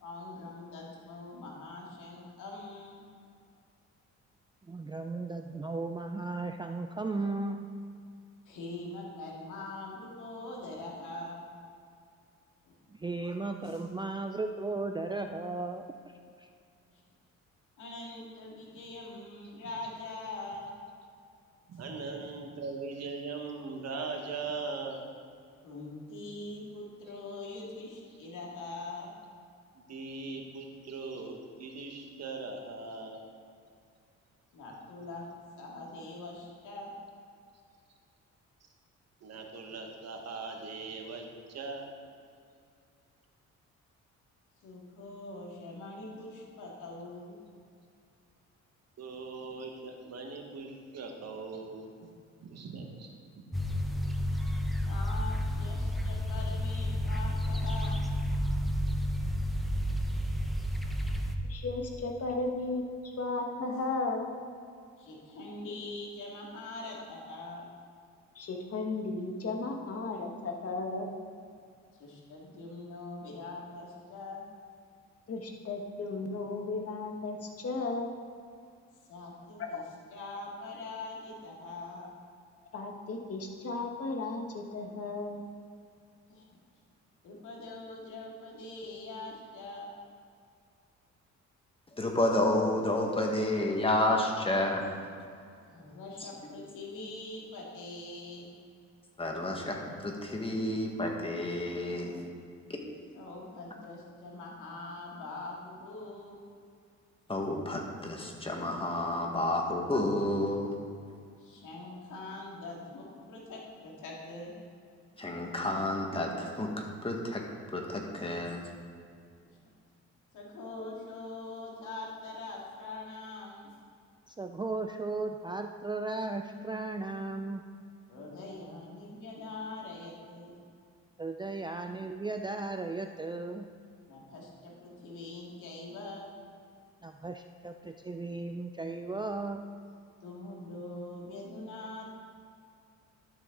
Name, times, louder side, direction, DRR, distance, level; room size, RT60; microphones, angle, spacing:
voice 1, 0.0-3.0 8.5-11.5 12.7-12.8 16.9-17.0 17.8-20.7 25.6-29.1 34.5-35.3 35.5-36.9 44.6-47.4 54.8-58.0 65.0-67.7 71.9-74.4 79.1-79.8 80.1-82.1 86.3-86.6 87.2-89.9 95.7-98.5 100.4-100.5 103.1-106.4 111.4-114.5 120.3-123.7 128.1-130.5 134.1-136.3 140.2-142.0, left 2 dB, 80° left, -2 dB, 2.4 m, -43 dB
voice 2, 4.6-7.6 12.9-16.5 124.3-127.6 131.2-133.7 137.0-139.6, right 3 dB, 15° right, 5 dB, 0.4 m, -36 dB
voice 3, 21.7-25.0 29.9-33.2 39.2-41.9 49.0-52.1 52.4-53.1 53.4-53.8, right 4 dB, 60° right, 2 dB, 1.5 m, -40 dB
sound 1, 53.5-61.4, equal, ahead, 0.8 m, -31 dB
voice 4, 61.5-64.3 68.3-71.1 75.3-78.1 79.7-79.8 82.7-85.5, left 3 dB, 50° left, 2 dB, 1.5 m, -35 dB
voice 5, 92.0-94.9 96.2-96.3 99.2-102.2 102.7-102.8 107.3-110.7 115.2-117.4 117.7-118.6, left 1 dB, 20° left, 1 dB, 1.6 m, -30 dB
12.0 x 7.0 x 3.9 m, 2.3 s
cardioid pair, 90°, 30 cm